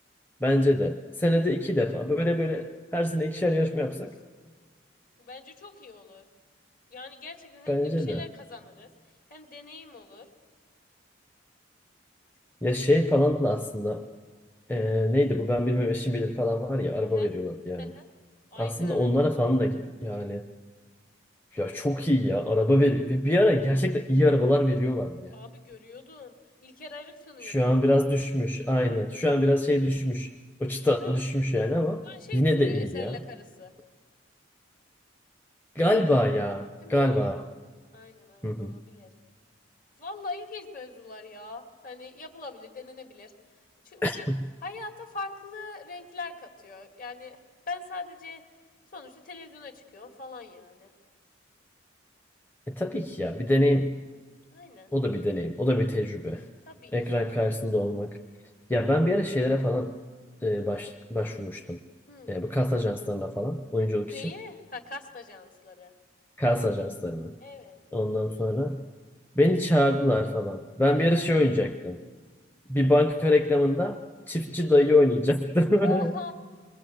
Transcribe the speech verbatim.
Bence de. Senede iki defa. Böyle böyle her sene ikişer yarışma yapsak. Bence çok iyi olur. Yani gerçekten hem de bir Bence şeyler de. kazanırız. Hem deneyim olur. Ya şey falan da aslında eee, neydi bu ben bilmem eşim bilir falan var ya Hı araba hı. veriyorlar Hı yani. hı. Aslında Aynen. onlara falan da yani ya çok iyi ya araba veriyor. Bir, bir ara gerçekten iyi arabalar veriyorlar ya. Abi görüyordun. İlker Ayrıksan'ın Şu an biraz düşmüş aynen. Şu an biraz şey düşmüş. O çıta Yok. düşmüş yani ama Şu an şey yine de sürüyor iyi Eser'le ya. karısı. Galiba ya. Galiba. Galiba. Aynen Hı aynen hı. olabilir. Vallahi ilginç mevzular ya. Hani yapılabilir, denenebilir. Çünkü hayata farklı renkler katıyor. Yani ben sadece sonuçta televizyona çıkıyorum falan yani. E tabii ki ya bir deneyim. Aynen. O da bir deneyim. O da bir tecrübe. Tabii ki. Ekran karşısında olmak. Ya ben bir ara şeylere falan e, baş, başvurmuştum. Hmm. E, bu kas ajanslarına falan oyunculuk için. Neye? Ha, kast ajansları. Kas ajanslarına. Evet. Ondan sonra beni çağırdılar falan. Ben bir ara şey oynayacaktım. Bir banka reklamında çiftçi dayı oynayacaktım. Oha.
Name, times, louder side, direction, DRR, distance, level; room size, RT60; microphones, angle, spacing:
voice 1, 0.4-4.1 7.7-8.2 12.6-14.0 14.7-17.9 18.6-20.4 21.5-25.3 27.4-30.3 30.6-32.1 32.3-33.2 35.8-37.4 38.4-38.8 44.0-44.5 52.7-54.0 54.9-56.4 56.9-58.2 58.7-60.0 60.4-61.8 62.3-64.3 66.4-67.3 67.9-68.8 69.4-72.0 72.7-74.0 74.3-76.1, left 1 dB, 10° left, 3 dB, 0.7 m, -24 dB
voice 2, 5.2-6.2 6.9-8.9 9.3-10.3 17.0-17.3 17.8-18.1 18.5-19.1 25.3-26.3 26.6-27.8 31.0-31.2 32.0-33.7 36.8-37.3 37.9-39.1 40.0-43.3 43.8-44.3 44.6-47.4 47.7-48.4 48.9-50.9 54.5-54.9 56.7-57.2 62.1-62.4 64.1-65.9 67.4-67.8 71.0-71.3 75.8-76.3, left 3 dB, 45° left, 4 dB, 2.1 m, -42 dB
27.5 x 22.5 x 7.9 m, 1.5 s
head